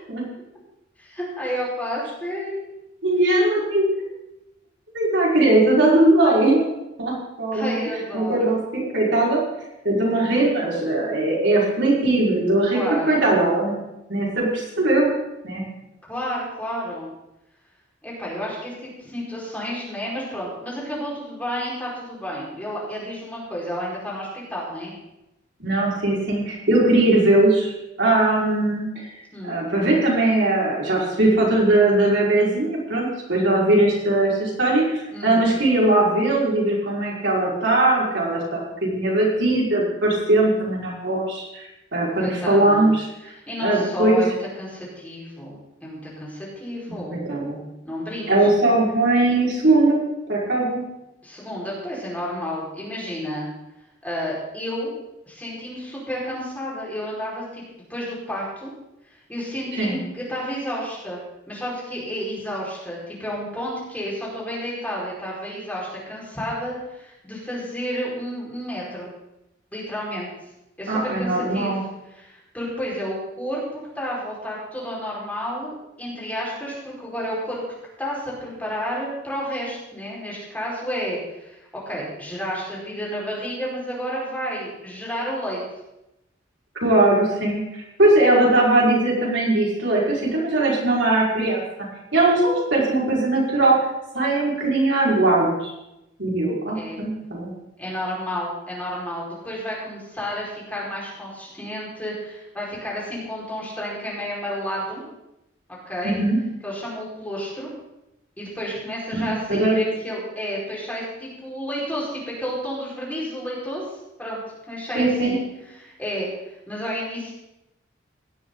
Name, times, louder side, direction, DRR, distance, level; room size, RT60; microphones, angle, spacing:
voice 1, 1.0-2.6 7.5-8.5 10.3-10.5 12.7-13.2 16.1-17.1 18.0-24.9 29.3-29.6 35.1-35.5 42.2-42.9 43.2-47.2 47.8-48.5 51.2-53.5 54.0-54.9 55.3-57.6 57.9-58.7 59.3-61.2 61.5-69.1 69.7-70.3 70.8-71.8 72.1-77.6 78.0-81.6 81.8-85.6 96.7-97.0 97.8-105.0 105.9-106.2 106.6-107.7 108.4-113.8 114.2-114.4 114.7-115.4 115.7-117.3, equal, 10° left, -6 dB, 5.1 m, -31 dB
voice 2, 3.0-3.8 4.9-6.6 7.0-7.8 8.1-9.4 9.9-12.8 13.1-13.8 14.1-15.1 15.4-15.7 25.6-27.7 28.0-28.9 29.4-43.1 43.6-44.2 46.9-47.0 47.3-47.6 48.3-50.0 50.3-50.8 59.7-60.0 70.9-71.8 86.8-91.6 92.1-93.8 94.1-95.7 96.2-97.5 106.0-106.4 109.1-109.8 115.0-115.4, right 2 dB, 70° right, -5 dB, 5.3 m, -20 dB
17.5 x 13.0 x 4.0 m, 0.91 s
head